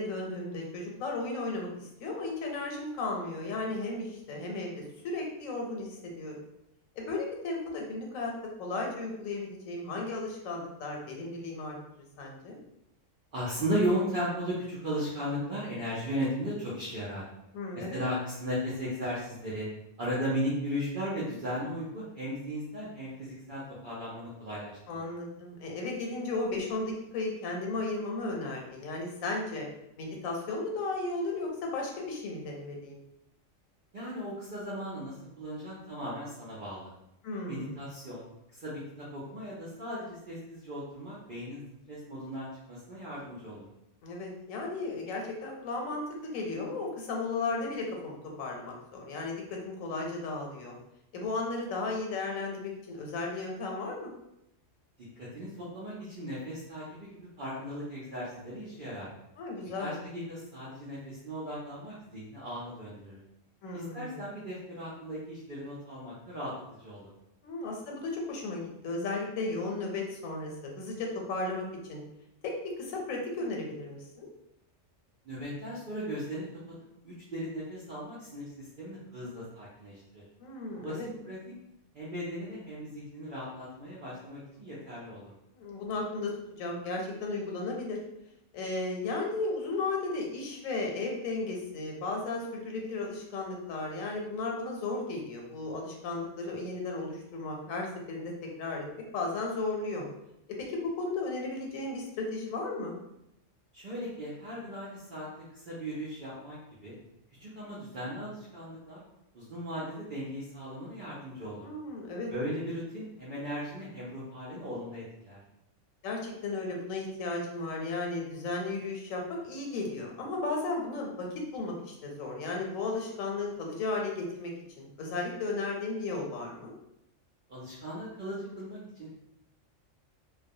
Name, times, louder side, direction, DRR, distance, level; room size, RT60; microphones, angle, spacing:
voice 1, 0.0-6.4 7.0-8.3 8.6-11.8 12.2-12.6 17.5-18.0 24.9-29.7 30.0-33.0 37.2-37.8 44.0-50.8 51.1-54.1 59.4-60.0 63.6-64.2 67.4-72.0 72.4-74.3 80.4-81.1 85.5-86.3 86.6-88.0 88.5-98.3 98.6-98.8 99.1-100.1 100.7-103.0 111.6-112.3 116.0-121.3 121.5-126.7, left 3 dB, 85° left, 0 dB, 1.0 m, -35 dB
voice 2, 13.3-17.2 17.7-19.7 20.0-25.0 33.9-36.9 37.5-38.2 38.5-41.6 41.9-43.7 55.2-59.1 59.8-63.2 63.7-66.5 66.8-67.1 75.2-76.5 77.0-80.2 80.7-81.4 81.9-85.3 103.7-105.3 105.5-106.9 107.4-109.0 109.3-111.7 112.3-115.4 127.5-129.2, equal, 55° right, -8 dB, 0.6 m, -36 dB
2.2 x 2.1 x 2.6 m, 0.83 s
omnidirectional pair, 1.3 m